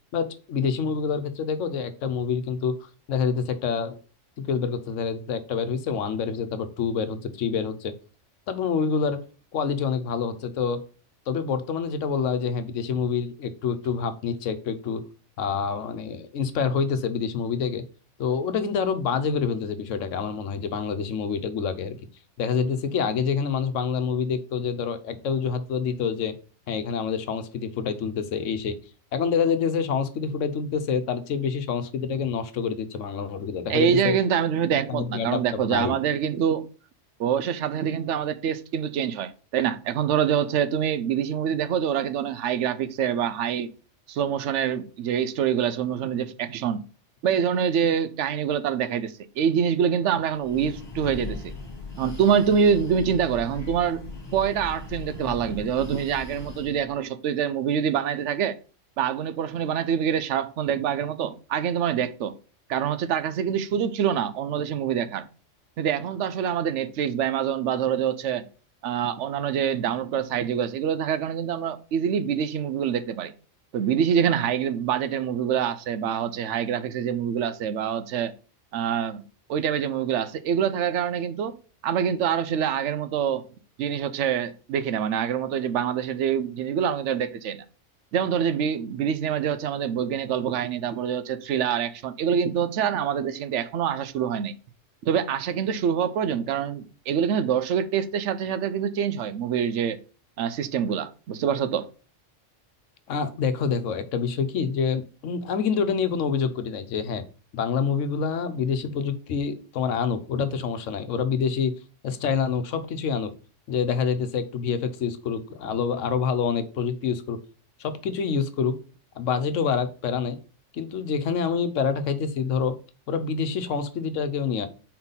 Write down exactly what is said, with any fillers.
But বিদেশি মুভিগুলোর ক্ষেত্রে দেখো যে একটা মুভির কিন্তু দেখা যাইতেছে একটা সিকুয়েল বের করতেছে, দেখা যাইতেছে একটা বের হচ্ছে, ওয়ান বের হচ্ছে, তারপর টু বের হচ্ছে, থ্রি বের হচ্ছে, তারপর মুভিগুলোর কোয়ালিটি অনেক ভালো হচ্ছে। তো তবে বর্তমানে যেটা বললাম যে হ্যাঁ বিদেশি মুভির একটু একটু ভাব নিচ্ছে, একটু একটু আহ মানে ইন্সপায়ার হইতেছে বিদেশি মুভি থেকে। তো ওটা কিন্তু আরো বাজে করে ফেলতেছে বিষয়টাকে, আমার মনে হয় যে বাংলাদেশি মুভিটা গুলাকে আর কি। দেখা যাইতেছে কি আগে যেখানে মানুষ বাংলা মুভি দেখতো যে ধরো একটা অজুহাত তো দিত যে হ্যাঁ এখানে আমাদের সংস্কৃতি ফুটাই তুলতেছে এই সেই, এখন দেখা যাইতেছে সংস্কৃতি ফুটাই তুলতেছে তার চেয়ে বেশি সংস্কৃতিটাকে নষ্ট করে দিচ্ছে বাংলা মুভিগুলো, দেখা এই যাইতেছে জায়গায় কিন্তু আমি তোমার সাথে একমত না, কারণ দেখো যে নাই। আমাদের কিন্তু বয়সের সাথে সাথে কিন্তু আমাদের টেস্ট কিন্তু চেঞ্জ হয়, তাই না? এখন ধরো যে হচ্ছে তুমি বিদেশি মুভি দেখো যে ওরা কিন্তু অনেক হাই গ্রাফিক্স এর বা হাই স্লো মোশনের যে স্টোরি গুলো, স্লো মোশনের যে অ্যাকশন বা এই ধরনের যে কাহিনীগুলো তারা দেখাইতেছে, এই জিনিসগুলো কিন্তু আমরা এখন উইজ টু হয়ে যেতেছি। এখন তোমার তুমি তুমি চিন্তা করো, এখন তোমার কয়টা আর্ট ফিল্ম দেখতে ভালো লাগবে? ধরো তুমি যে আগের মতো যদি এখন সত্যজিতের মুভি যদি বানাইতে থাকে বা আগুনের পরশমণি বানাইতে, তুমি কি এটা সারাক্ষণ দেখবা আগের মতো? আগে কিন্তু মানে দেখতো, কারণ হচ্ছে তার কাছে কিন্তু সুযোগ ছিল না অন্য দেশে মুভি দেখার। কিন্তু এখন তো আসলে আমাদের নেটফ্লিক্স বা অ্যামাজন বা ধরো যে হচ্ছে আহ অন্যান্য যে ডাউনলোড করা সাইট যেগুলো আছে এগুলো থাকার কারণে কিন্তু আমরা ইজিলি বিদেশি মুভিগুলো দেখতে পারি। তো বিদেশি যেখানে হাই বাজেটের মুভিগুলো আছে বা হচ্ছে হাই গ্রাফিক্সের যে মুভিগুলো আছে বা হচ্ছে আহ ওই টাইপের যে মুভিগুলো আছে, এগুলো থাকার কারণে কিন্তু আমরা কিন্তু আরো আসলে আগের মতো জিনিস হচ্ছে দেখি না, মানে আগের মতো যে বাংলাদেশের যে জিনিসগুলো আমরা কিন্তু আর দেখতে চাই না। যেমন ধরো যে বি- বিদেশি সিনেমা যে হচ্ছে আমাদের বৈজ্ঞানিক গল্প কাহিনী, তারপরে যে হচ্ছে থ্রিলার অ্যাকশন, এগুলো কিন্তু হচ্ছে আর আমাদের দেশে কিন্তু এখনো আসা শুরু হয় নাই। তবে আশা কিন্তু শুরু হওয়া প্রয়োজন, কারণ এগুলো কিন্তু দর্শকের টেস্টের সাথে সাথে কিন্তু চেঞ্জ হয় মুভির যে সিস্টেম গুলা, বুঝতে পারছো তো? আহ দেখো দেখো একটা বিষয় কি যে উম, আমি কিন্তু ওটা নিয়ে কোনো অভিযোগ করি নাই যে হ্যাঁ বাংলা মুভিগুলা বিদেশি প্রযুক্তি তোমার আনুক, ওটাতে সমস্যা নাই, ওরা বিদেশি স্টাইল আনুক, সবকিছুই আনুক, যে দেখা যাইতেছে একটু ভিএফএক্স ইউজ করুক, আলো আরো ভালো অনেক প্রযুক্তি ইউজ করুক, সবকিছুই ইউজ করুক, বাজেটও বাড়াক, প্যারা নাই। কিন্তু যেখানে আমি প্যারাটা খাইতেছি ধরো ওরা বিদেশি সংস্কৃতিটাকেও নিয়ে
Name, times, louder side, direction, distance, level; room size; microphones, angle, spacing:
voice 1, 0.1-2.7 3.1-4.0 4.4-7.9 8.5-9.2 9.5-10.8 11.3-15.0 15.4-17.8 18.2-22.0 22.4-26.3 26.7-28.8 29.1-34.1 34.9-35.9 103.1-107.2 107.5-111.7 112.0-113.3 113.7-117.4 117.8-118.7 119.2-120.4 120.7-122.7 123.1-124.7, left 6 dB, 85° left, 1.1 m, -27 dB
voice 2, 33.7-36.7 37.2-43.7 44.1-46.8 47.2-51.5 52.0-54.0 54.3-58.6 59.0-62.3 62.7-65.3 65.8-68.5 68.8-73.3 73.7-78.3 78.7-79.2 79.5-83.4 83.8-87.6 88.1-94.5 95.1-100.0 100.4-101.9, right 8 dB, 75° right, 0.9 m, -25 dB
Breathing, 50.3-56.9, left 3 dB, 20° left, 1.3 m, -38 dB
4.4 x 4.0 x 5.4 m
omnidirectional pair, 1.3 m